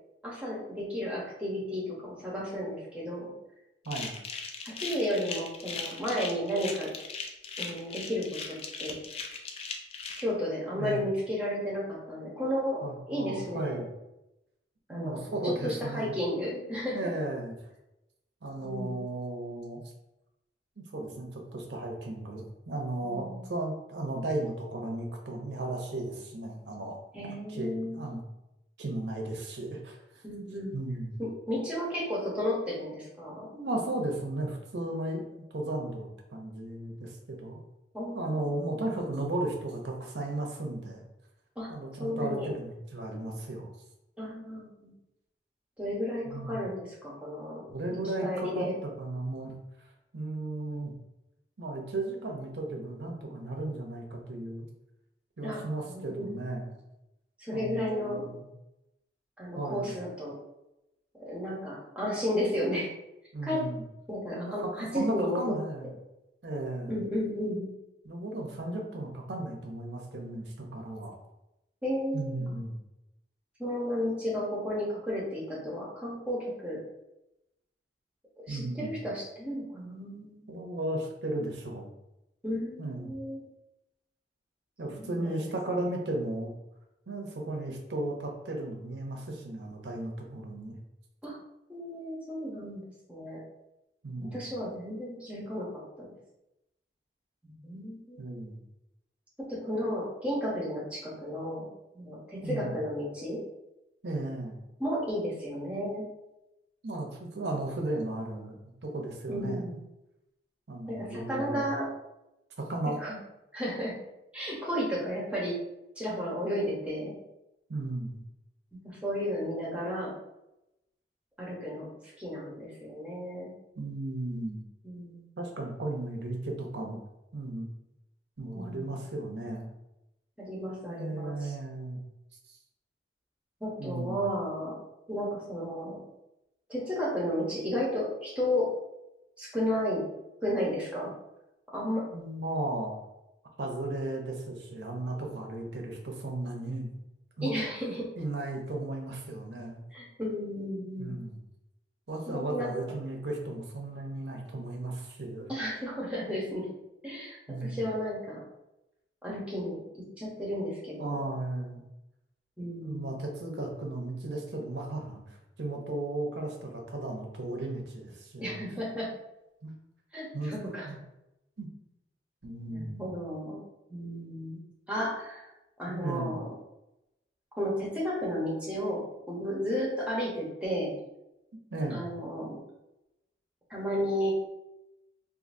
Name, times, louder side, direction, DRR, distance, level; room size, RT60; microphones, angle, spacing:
voice 1, 0.2-3.3 4.6-6.9 7.6-9.0 10.2-13.8 14.9-17.1 18.6-19.0 23.0-23.4 27.1-28.1 30.2-30.7 31.2-33.5 37.9-38.8 41.6-41.7 42.0-42.5 44.2-44.9 45.8-47.6 47.9-48.8 55.4-55.6 55.9-56.3 57.4-58.2 59.4-60.3 61.2-62.9 63.4-63.6 64.1-65.4 66.9-67.7 71.8-72.5 73.6-76.8 78.5-80.5 82.4-83.4 84.9-85.4 91.2-91.4 91.7-93.4 94.2-95.7 96.0-96.1 97.4-98.3 99.5-101.7 101.9-103.4 104.8-106.0 109.3-109.8 110.9-111.9 113.0-113.2 113.5-113.9 114.3-115.5 115.9-117.1 118.8-120.1 121.4-123.5 124.8-125.2 128.5-128.9 130.4-131.5 133.6-134.8 135.1-136.0 136.7-138.7 139.4-140.0 140.4-141.1 141.7-142.1 147.4-148.1 149.9-151.2 152.3-152.7 155.5-156.7 157.0-158.4 159.2-161.2 162.6-163.2 168.4-169.1 170.1-170.9 172.7-173.6 173.9-174.6 174.9-175.5 175.8-176.4 177.6-180.9 181.9-182.6 183.7-184.3, equal, 5° right, -5 dB, 0.9 m, -33 dB
voice 2, 3.8-4.2 10.7-11.0 12.8-13.9 14.9-16.2 16.9-17.5 18.4-19.9 20.8-27.0 27.5-28.2 28.8-30.2 30.7-31.2 33.5-37.6 38.1-41.0 41.7-43.7 46.2-46.6 47.7-49.5 50.1-50.9 51.6-54.7 55.4-56.8 57.5-58.5 59.6-59.9 63.3-63.8 64.3-65.9 66.4-66.9 68.0-71.2 72.1-72.8 78.5-78.9 80.5-81.9 82.8-83.1 84.8-86.5 87.1-90.7 94.0-94.4 98.2-98.6 102.4-102.8 104.0-104.6 106.8-108.5 108.8-109.8 110.7-111.7 112.6-113.0 117.7-118.2 123.8-124.6 125.4-127.0 127.3-127.7 128.4-129.7 130.8-132.0 132.5-132.6 133.8-134.2 142.1-142.9 143.6-146.9 147.4-147.5 148.2-149.8 151.0-151.4 152.1-155.5 157.5-157.8 161.0-161.8 162.8-168.6 169.6-169.7 170.3-170.5 170.8-171.0 171.6-171.7 172.4-173.1 175.9-176.4 181.7-182.1, right 2 dB, 75° right, 1 dB, 0.7 m, -35 dB
sound 1, 3.9-10.2, left 5 dB, 35° left, 0.3 m, -38 dB
3.8 x 2.6 x 2.6 m, 0.90 s
head